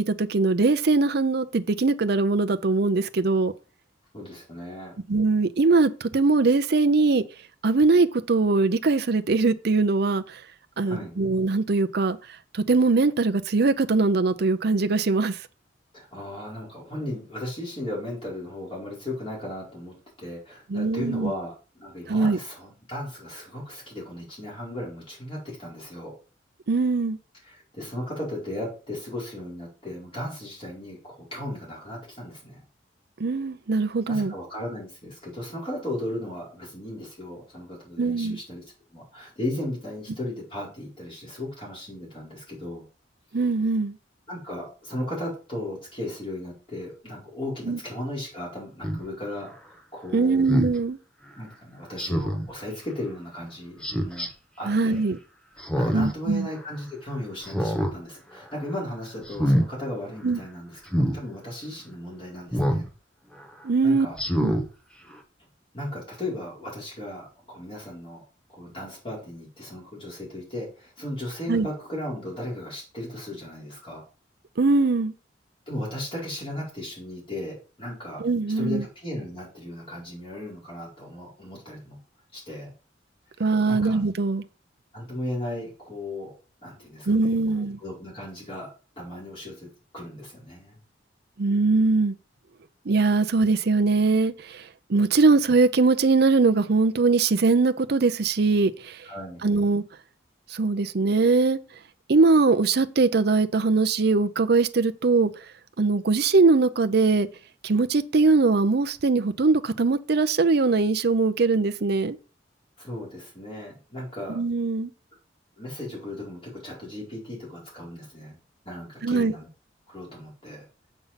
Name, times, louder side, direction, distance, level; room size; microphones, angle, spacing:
voice 1, 0.0-3.5 5.1-7.2 7.6-10.4 10.8-12.2 12.5-15.4 20.7-21.3 22.1-22.4 26.7-27.2 33.2-34.3 38.0-38.4 43.3-44.0 47.7-47.8 50.1-51.0 54.7-55.2 55.9-56.5 60.2-60.4 63.6-64.1 64.4-64.5 71.5-71.7 74.6-75.1 78.2-78.8 83.4-84.4 87.1-87.8 91.4-92.1 92.9-99.1 99.4-99.8 100.5-101.6 102.1-105.3 105.8-107.3 107.6-112.2 114.3-114.9 119.0-119.3, right 3 dB, 60° right, 0.6 m, -21 dB
voice 2, 4.1-5.0 10.8-11.2 15.9-26.1 27.4-32.6 34.1-38.6 38.9-42.9 44.3-50.5 51.3-54.3 54.6-55.0 55.8-62.9 63.8-64.2 65.7-68.2 68.5-74.0 75.7-78.2 78.6-82.0 82.3-82.7 83.4-84.0 84.9-86.3 86.6-88.7 89.0-90.8 99.0-99.5 112.8-114.4 115.6-118.4 118.6-119.5 119.9-120.6, left 1 dB, 30° left, 4.6 m, -36 dB
Speech synthesizer, 48.8-49.0 50.5-50.8 52.0-52.5 53.8-54.3 55.6-56.1 56.5-56.6 57.4-57.9 58.3-58.6 59.3-59.7 60.9-61.2 62.5-62.9 63.3-63.5 64.1-64.6 65.1-65.2, equal, 5° left, 0.9 m, -25 dB
7.2 x 5.5 x 5.6 m
head